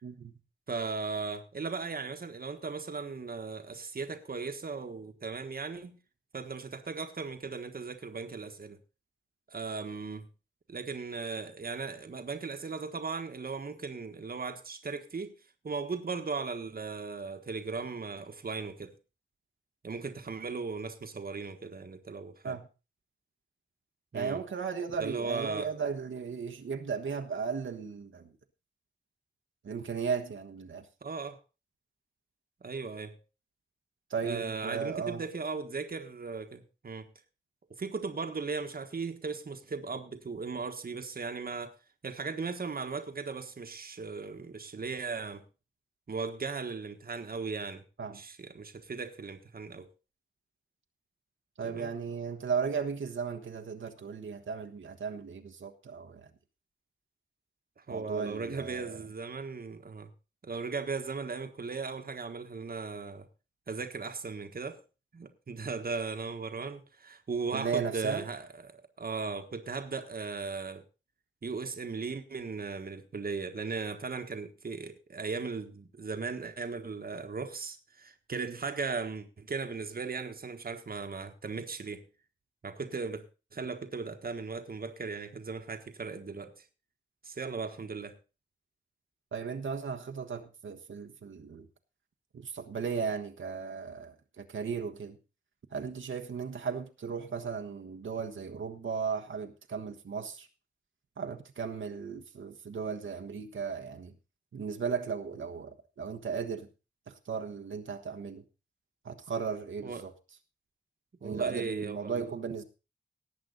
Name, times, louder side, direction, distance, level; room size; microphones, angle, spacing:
voice 1, 0.0-0.3 22.4-22.7 24.1-28.3 29.6-30.8 34.1-35.2 48.0-48.2 51.6-56.3 57.9-59.0 67.5-68.2 78.3-78.6 89.3-91.7 92.3-95.2 95.7-100.5 101.2-104.1 104.5-106.7 107.1-108.4 109.0-110.1 111.2-112.6, right 6 dB, 85° right, 1.3 m, -36 dB
voice 2, 0.7-6.0 6.3-8.8 9.5-10.3 10.7-15.4 15.6-18.9 19.8-22.6 24.1-24.4 25.0-25.8 31.0-31.4 32.6-33.2 34.2-37.1 37.8-41.7 42.0-45.4 46.1-47.8 48.1-49.9 51.6-51.9 57.9-60.1 60.4-63.3 63.7-64.8 65.1-70.8 71.4-82.1 82.6-83.2 83.5-86.6 87.2-88.2 109.8-110.0 111.2-112.3, right 4 dB, 50° right, 1.4 m, -37 dB
18.0 x 7.8 x 4.0 m
wide cardioid pair, 120°, 20 cm